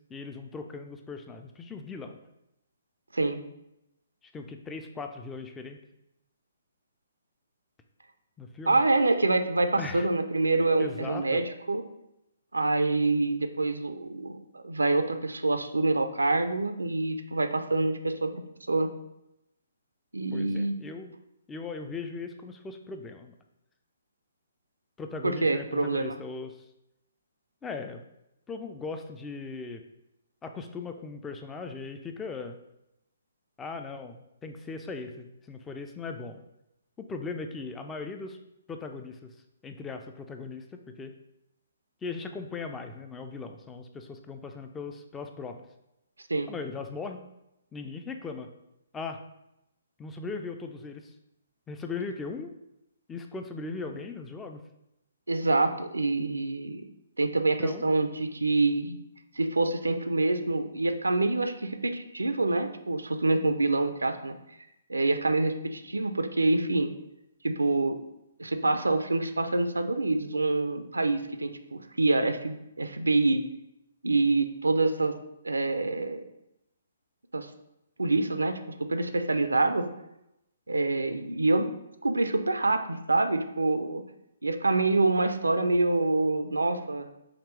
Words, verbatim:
E eles vão trocando os personagens. Precisa de um vilão. Sim. Acho que tem o quê? Três, quatro vilões diferentes no filme. Ah, é, né? Que vai, vai passando, né? Primeiro é um médico, aí depois o, vai outra pessoa assume lá o cargo e tipo, vai passando de pessoa para pessoa. E... Pois é, eu, eu, eu vejo isso como se fosse um problema. Protagonista, é protagonista, os... É, o povo gosta de... acostuma com um personagem e fica... Ah, não, tem que ser isso aí. Se não for esse, não é bom. O problema é que a maioria dos protagonistas, entre aspas, protagonista, porque que a gente acompanha mais, né? Não é o vilão, são as pessoas que vão passando pelos, pelas provas. Sim. A maioria delas morre, ninguém reclama. Ah, não sobreviveu todos eles. Sobreviveu o quê? Um? Isso quando sobrevive alguém nos jogos? Exato, e tem também a então, questão de que se fosse sempre o mesmo, ia ficar meio, acho que, repetitivo, né? Tipo, se fosse o mesmo vilão, no caso, né? É, ia ficar meio repetitivo, porque, enfim, tipo, você passa, o filme se passa nos Estados Unidos, um país que tem, tipo, C I A, F B I e todas essas, é, essas polícias, né? Tipo, super especializadas, é, e eu descobri super rápido, sabe? Tipo, ia ficar meio uma história meio, nossa,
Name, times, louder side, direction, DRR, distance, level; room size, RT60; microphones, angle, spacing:
voice 1, 0.1-2.2 4.2-5.8 8.4-8.8 9.8-10.1 10.8-11.4 20.3-21.1 21.5-23.4 25.0-26.7 27.6-28.0 28.5-29.8 30.4-32.6 33.6-36.4 37.0-38.4 38.7-39.4 39.6-41.2 42.0-45.6 46.5-47.2 47.7-48.5 48.9-49.2 50.0-51.1 51.7-52.5 53.1-54.6 57.6-57.8, left 4 dB, 10° left, 6 dB, 0.3 m, -38 dB
voice 2, 8.7-11.8 12.5-18.4 18.7-18.9 20.1-20.8 25.2-26.2 46.3-46.5 55.3-56.8 57.2-59.0 59.4-64.4 64.9-66.9 67.4-68.0 68.4-73.4 74.0-75.1 75.4-76.2 77.3-77.5 78.0-79.9 80.7-81.7 82.0-84.0 84.4-87.1, right 2 dB, 75° right, 8 dB, 0.4 m, -26 dB
5.0 x 2.8 x 3.2 m, 0.85 s
figure-of-eight pair, 130°, 0 cm